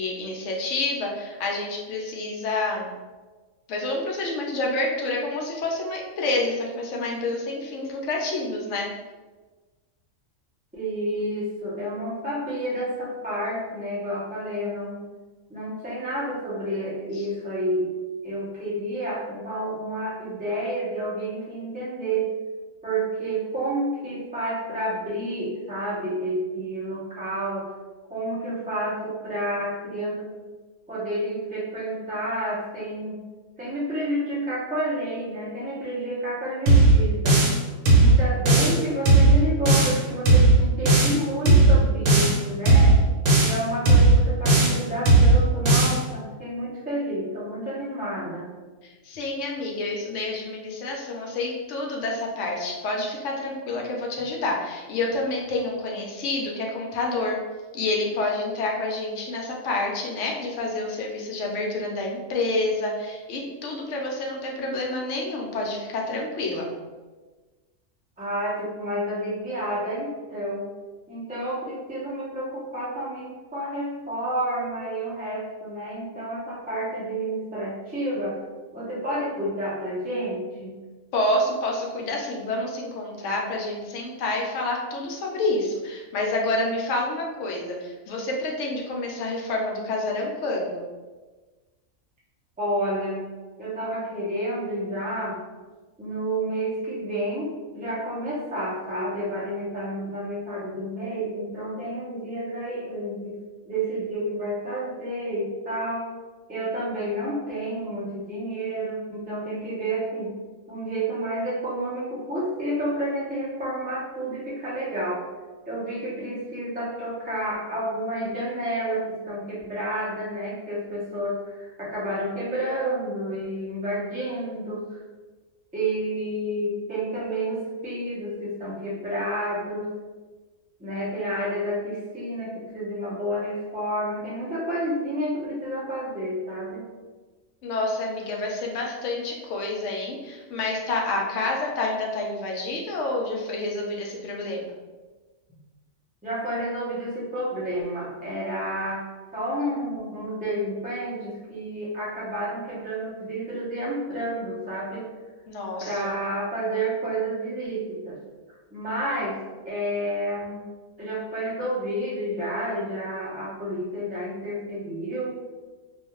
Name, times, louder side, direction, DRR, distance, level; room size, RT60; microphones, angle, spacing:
voice 1, 0.0-2.9 3.7-8.9 17.2-17.3 48.8-57.4 57.7-66.7 81.1-90.9 137.6-144.8 155.5-156.0, left 2 dB, 70° left, 0 dB, 0.9 m, -28 dB
voice 2, 10.7-15.0 15.5-17.9 18.2-22.3 22.8-27.7 28.1-30.3 30.9-33.2 33.6-37.5 38.0-43.0 43.4-48.5 68.2-70.7 71.1-78.4 78.7-80.8 92.6-93.2 93.6-95.4 96.0-103.4 103.7-106.1 106.5-110.3 110.7-115.2 115.7-125.0 125.7-129.9 130.8-136.8 146.2-149.1 149.3-155.1 155.8-158.2 158.7-160.6 161.0-165.4, right 1 dB, 10° right, -8 dB, 0.4 m, -30 dB
sound 1, 36.7-37.6 37.9-38.8 39.1-40.0 40.3-41.2 41.5-42.4 42.7-43.6 43.9-44.8 45.1-46.0, right 2 dB, 70° right, 1.0 m, -16 dB
2.4 x 2.2 x 3.0 m, 1.3 s
omnidirectional pair, 1.4 m